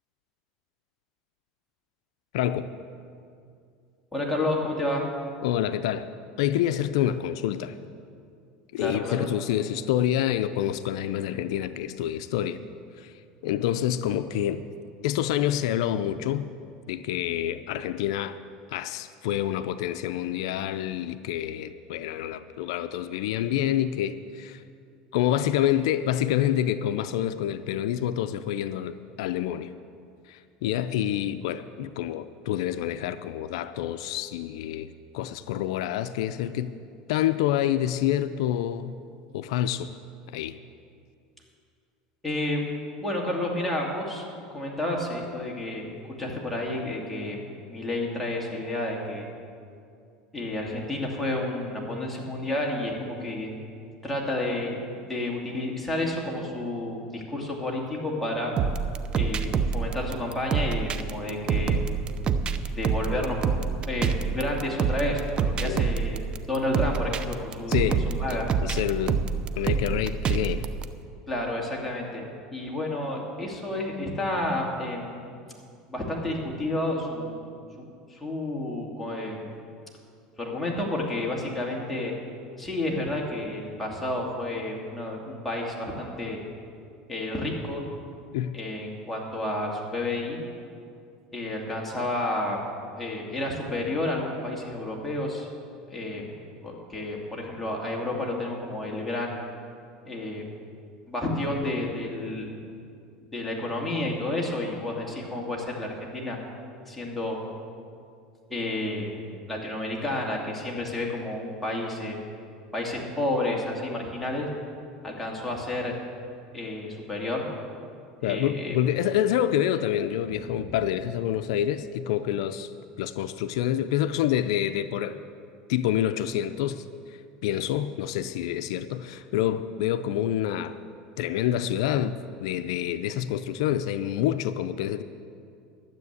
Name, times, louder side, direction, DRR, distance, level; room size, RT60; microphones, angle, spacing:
voice 1, 2.3-2.7 5.4-6.1 6.4-7.8 8.7-12.6 13.0-13.1 13.4-14.7 15.0-16.5 16.9-18.4 18.7-24.6 25.1-29.7 30.3-36.7 37.1-38.9 39.3-39.9 40.3-40.6 65.6-65.8 67.7-68.0 68.3-69.2 69.6-70.6 88.3-88.6 118.2-125.2 125.7-130.8 131.2-135.0, left 11 dB, 80° left, 11 dB, 0.4 m, -27 dB
voice 2, 4.1-5.1 8.8-9.3 42.2-42.6 43.0-44.2 44.5-47.4 47.7-49.3 50.3-53.5 54.0-58.5 59.1-61.8 62.7-68.5 71.3-75.3 75.9-77.5 77.8-79.5 80.4-82.1 82.6-86.4 87.1-87.8 88.5-90.4 91.3-92.6 93.0-95.5 95.9-96.3 96.6-99.4 100.1-100.4 101.1-102.5 103.3-106.4 106.9-107.4 108.5-112.2 112.7-114.5 115.0-115.9 116.5-117.5 118.2-118.8 120.4-120.5, left 1 dB, 5° left, -3 dB, 2.4 m, -30 dB
sound 1, 58.6-70.8, right 6 dB, 35° right, 0.6 m, -26 dB
12.0 x 7.8 x 8.1 m, 2.4 s
supercardioid pair, 125°, 3 cm